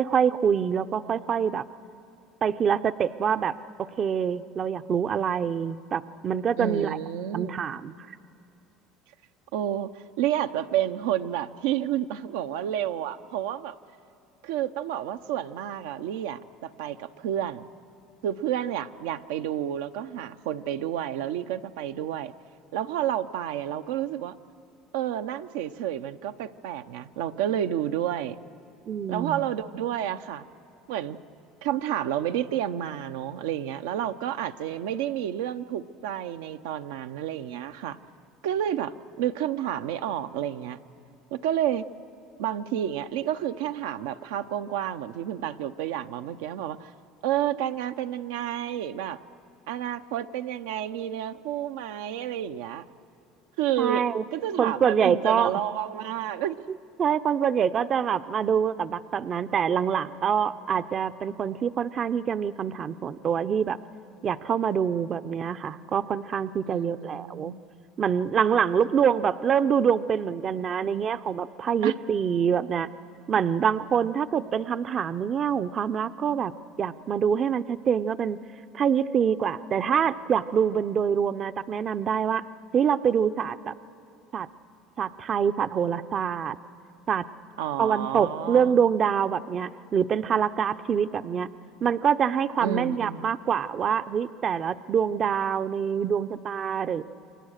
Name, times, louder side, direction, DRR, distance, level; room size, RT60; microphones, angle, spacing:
voice 1, 0.0-1.6 2.4-7.0 7.3-8.2 28.9-29.4 53.8-54.2 54.6-55.6 57.0-63.8 64.2-67.5 68.0-72.9 73.3-76.5 76.8-78.4 78.7-82.4 82.7-83.7 84.3-84.5 85.0-86.6 87.1-87.2 87.8-91.5 91.8-97.0, right 7 dB, 40° right, 13 dB, 0.6 m, -25 dB
voice 2, 6.6-7.6 9.5-13.7 14.4-17.7 18.2-22.3 22.7-24.3 24.9-28.4 29.1-30.4 30.9-31.2 31.6-38.0 38.4-40.8 41.3-41.9 42.4-46.9 47.2-49.2 49.7-52.8 53.6-54.0 54.3-56.6 66.7-67.6 71.8-71.9 87.6-88.8 92.6-93.3, right 11 dB, 85° right, 8 dB, 0.7 m, -30 dB
29.0 x 23.5 x 6.5 m, 2.6 s
supercardioid pair, 95°, 0 cm